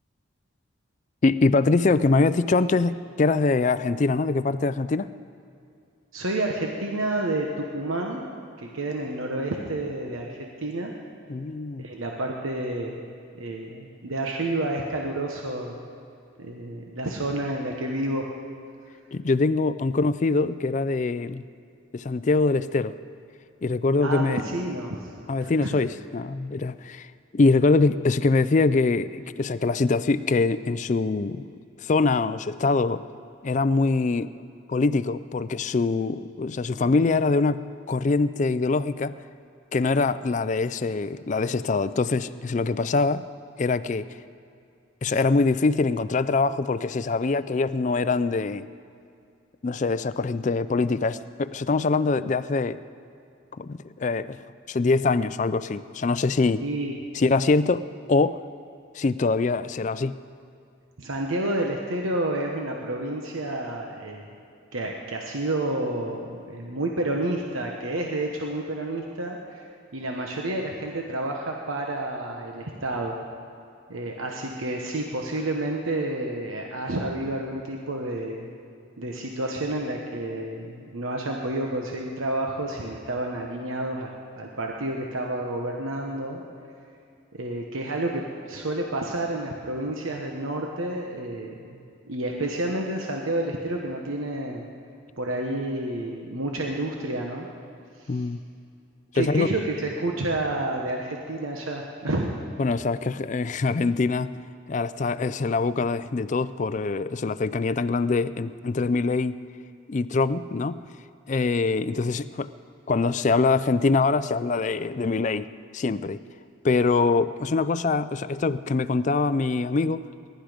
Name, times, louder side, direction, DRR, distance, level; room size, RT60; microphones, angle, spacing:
voice 1, 1.2-5.1 11.3-11.9 19.1-21.4 21.9-23.0 23.6-24.4 25.3-27.1 27.3-33.0 33.4-34.3 34.7-39.2 39.7-43.3 43.6-44.1 45.0-48.7 49.6-52.8 53.6-54.4 54.7-56.6 57.1-58.4 59.0-60.2 98.1-98.4 99.1-99.5 102.6-104.3 104.7-109.4 109.9-110.8 111.3-112.5 112.9-115.5 115.7-116.2 116.6-120.1, left 3 dB, 35° left, 14 dB, 0.4 m, -23 dB
voice 2, 6.1-8.2 8.6-10.9 11.8-13.0 13.4-15.8 16.4-18.3 24.0-25.1 25.4-25.7 56.6-57.0 61.0-64.2 64.7-69.6 69.9-73.1 73.9-78.5 79.0-86.4 87.4-91.8 92.1-94.6 95.2-97.5 98.0-98.3 99.1-102.3, right 1 dB, 90° right, 1 dB, 1.2 m, -30 dB
21.5 x 11.5 x 5.1 m, 2.5 s
head